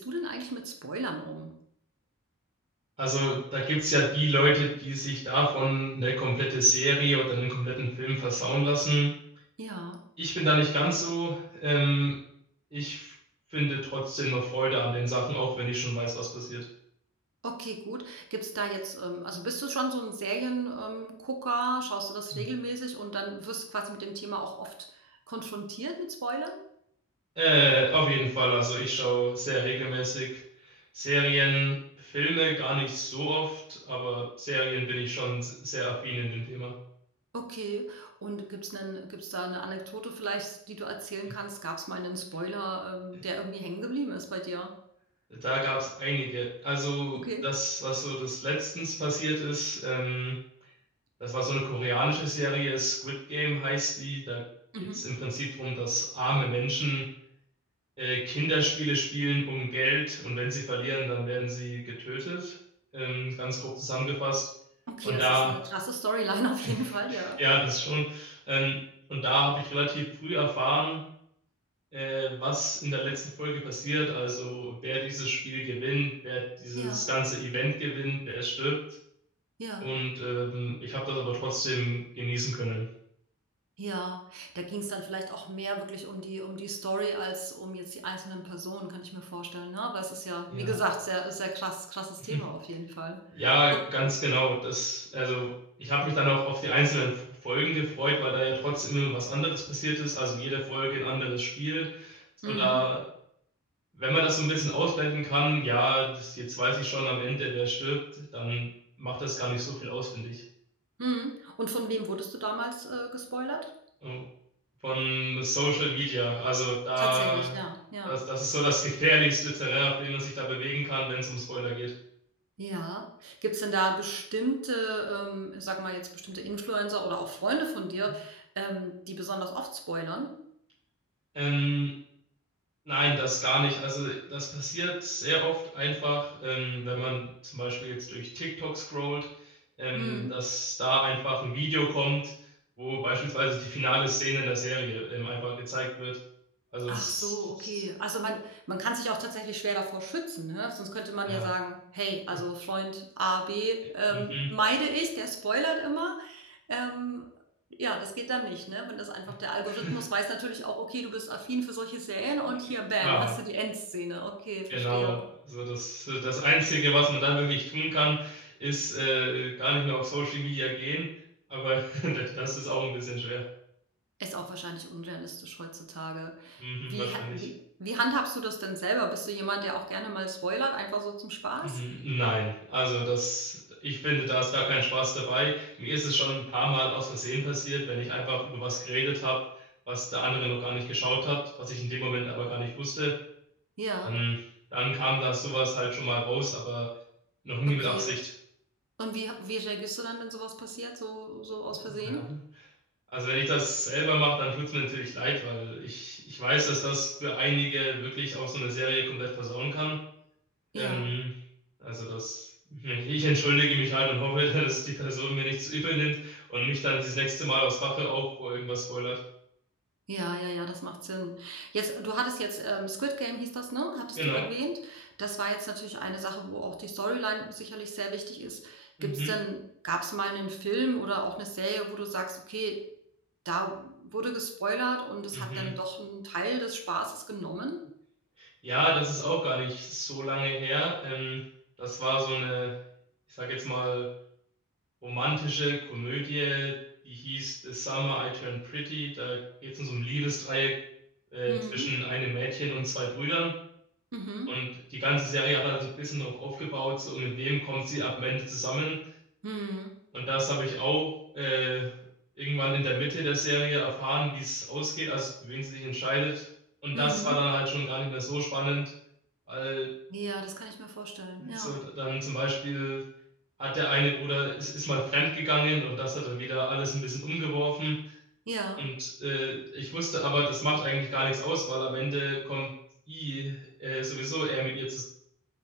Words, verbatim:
Du denn eigentlich mit Spoilern um? Also, da gibt's ja die Leute, die sich davon 'ne komplette Serie oder 'nen kompletten Film versauen lassen. Ja. Ich bin da nicht ganz so. Ähm, ich f finde trotzdem noch Freude an den Sachen, auch wenn ich schon weiß, was passiert. Okay, gut. Gibt's da jetzt ähm, also bist du schon so 'n Serien ähm, Gucker? Schaust du das Mhm. regelmäßig und dann wirst du quasi mit dem Thema auch oft konfrontiert mit Spoilern? Äh, auf jeden Fall. Also, ich schaue sehr regelmäßig Serien, Filme gar nicht so oft, aber Serien bin ich schon s sehr affin in dem Thema. Okay. Und gibt's 'nen gibt's da 'ne Anekdote vielleicht, die du erzählen kannst? Gab's mal 'nen Spoiler, ähm, der irgendwie hängen geblieben ist bei dir? Da gab's einige. Also, Okay. das, was so das letztens passiert ist, ähm, das war so 'ne koreanische Serie, Squid Game heißt die. Da geht's im Mhm. Prinzip drum, dass arme Menschen, äh, Kinderspiele spielen um Geld und wenn sie verlieren, dann werden sie getötet, ähm, ganz grob zusammengefasst. Okay, Und das ist da 'ne krasse Storyline auf jeden Fall, ja. ja, das schon. Ähm, und da habe ich relativ früh erfahren, äh, was in der letzten Folge passiert, also wer dieses Spiel gewinnt, wer dieses Ja. ganze Event gewinnt, wer stirbt. Ja. Und, ähm, ich habe das aber trotzdem genießen können. Ja, da ging's dann vielleicht auch mehr wirklich um die um die Story als um jetzt die einzelnen Personen, kann ich mir vorstellen, ne? Aber es ist ja, wie Ja. gesagt, sehr sehr krass krasses Thema auf jeden Fall. Ja, Okay. ganz genau. Das also, ich habe mich dann auch auf die einzelnen F Folgen gefreut, weil da ja trotzdem immer was anderes passiert ist, also jede Folge 'n anderes Spiel. So Mhm. da wenn man das so 'n bisschen ausblenden kann, ja, das jetzt weiß ich schon am Ende, wer stirbt, dann macht das gar nicht so viel aus, finde ich. Mhm. Und von wem wurdest du damals, äh, gespoilert? Oh, von Social Media. Also, Tatsächlich, da ja, das ja. das ist so das gefährlichste Terrain, auf dem man sich da bewegen kann, wenn's um Spoiler geht. Ja. Gibt's denn da bestimmte, ähm, sage mal jetzt bestimmte Influencer oder auch Freunde von dir, ähm, die besonders oft spoilern? Ähm, nein, das gar nicht. Also, das passiert sehr oft einfach, ähm, wenn man zum Beispiel jetzt durch TikTok scrollt, ähm, Mhm. dass da einfach 'n Video kommt, wo beispielsweise die finale Szene in der Serie, ähm, einfach gezeigt wird. Also, Ach so, es okay. Also, man man kann sich auch tatsächlich schwer davor schützen, ne? Sonst könnte man ja Ja. sagen: „Hey, also Freund A, B, Äh, ähm, mhm. meide ich, der spoilert immer.“ Ähm, ja, das geht dann nicht, ne? Wenn das einfach der Algorithmus weiß natürlich auch: „Okay, du bist affin für solche Serien und hier, bäm, hast Ja. du die Endszene.“ Okay, Genau. verstehe. Also, das das Einzige, was man da wirklich tun kann, ist, äh, gar nicht mehr auf Social Media gehen, aber d das ist auch 'n bisschen schwer. Ist auch wahrscheinlich unrealistisch heutzutage. Mhm, Wie ha wahrscheinlich. wie wie handhabst du das denn selber? Bist du jemand, der auch gerne mal spoilert, einfach so zum Spaß? Mhm, nein. Also, das ich finde, da ist gar kein Spaß dabei. Mir ist es schon 'n paarmal aus Versehen passiert, wenn ich einfach über was geredet habe, was der andere noch gar nicht geschaut hat, was ich in dem Moment aber gar nicht wusste. Ja. Dann dann kam da so was halt schon mal raus, aber noch nie mit Okay. Absicht. Und wie ha wie reagierst du dann, wenn so was passiert, so so aus Ja. Versehen? Also, wenn ich das selber mache, dann tut's mir natürlich leid, weil ich ich weiß, dass das für einige wirklich auch so 'ne Serie komplett versauen kann. Ja. Ähm, also, das ich entschuldige mich halt und hoffe, dass die Person mir nichts übel nimmt und mich dann das nächste Mal aus Rache auch vor irgendwas spoilert. Ja, ja, ja, das macht Sinn. Jetzt du hattest jetzt, ähm Squid Game hieß das, ne, hattest du Genau. erwähnt. Das war jetzt natürlich eine Sache, wo auch die Storyline sicherlich sehr wichtig ist. Gibt's Mhm. denn gab's mal 'nen Film oder auch 'ne Serie, wo du sagst: „Okay, da wurde gespoilert und es hat Mhm. dann doch 'n Teil des Spaßes genommen?“ Ja, das ist auch gar nicht so lange her. Ähm, das war so 'ne, ich sage jetzt mal, romantische Komödie, die hieß „The Summer I Turned Pretty“. Da geht's um so 'n Liebesdreieck, äh, zwischen Mhm. einem Mädchen und zwei Brüdern. Mhm. Und die ganze Serie hat halt so 'n bisschen drauf aufgebaut, so mit wem kommt sie am Ende zusammen. Mhm. Und das habe ich auch, äh, irgendwann in der Mitte der Serie erfahren, wie's ausgeht, also für wen sie sich entscheidet. Und das war Mhm. dann halt schon gar nicht mehr so spannend, weil Ja, das kann ich mir vorstellen, so ja. d dann zum Beispiel hat der eine Bruder ist ist mal fremdgegangen und das hat dann wieder alles 'n bisschen umgeworfen. Ja. Und, äh, ich wusste aber, das macht eigentlich gar nix aus, weil am Ende kommt i äh, sowieso er mit ihr zus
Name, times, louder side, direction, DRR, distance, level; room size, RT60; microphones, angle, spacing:
voice 1, 0.0-1.5 9.6-10.0 17.4-24.7 25.3-26.6 37.3-44.7 47.1-47.4 54.7-55.0 64.9-67.4 76.7-77.1 79.6-79.9 83.8-93.2 93.7-94.1 102.4-102.8 111.0-113.7 117.0-118.1 122.6-130.3 139.9-140.3 146.9-157.3 157.8-165.2 174.2-181.8 193.8-194.1 197.7-198.1 199.0-202.3 210.7-211.1 220.1-232.8 233.4-237.8 251.5-251.9 254.1-254.5 259.4-260.0 266.9-267.4 270.1-271.8 278.5-278.9, right 3 dB, 85° right, 5 dB, 1.0 m, -33 dB
voice 2, 3.0-9.1 10.2-12.1 12.7-13.1 13.5-16.7 22.3-22.4 27.4-36.7 45.3-50.3 51.2-54.4 54.9-57.0 58.0-62.6 62.9-64.5 65.0-65.5 66.6-66.7 67.1-68.8 69.1-71.0 71.9-78.8 79.8-82.8 90.5-90.7 92.3-92.4 93.3-95.5 95.8-103.0 104.0-108.7 109.0-110.4 114.0-114.2 114.8-117.6 118.0-121.9 131.3-131.9 132.9-142.2 142.8-146.2 146.7-147.7 151.2-151.5 154.1-154.5 159.7-159.9 163.0-163.3 164.7-165.2 165.5-171.0 171.5-173.4 176.6-177.5 181.6-183.6 183.8-189.4 189.9-193.1 194.0-194.3 194.7-196.9 197.4-198.3 202.0-202.4 203.1-210.0 210.7-211.3 211.8-212.5 212.8-219.2 224.2-224.4 229.0-229.3 235.3-235.7 238.4-241.4 241.8-242.7 243.4-244.0 245.0-246.7 247.0-250.8 251.3-253.5 254.5-254.7 254.9-259.0 260.1-261.9 262.4-266.5 266.8-268.8 269.5-269.9 271.4-273.0 273.6-277.9 278.8-282.7 283.1-285.0, right 1 dB, 30° right, -5 dB, 2.2 m, -29 dB
5.4 x 3.9 x 5.5 m, 0.68 s
head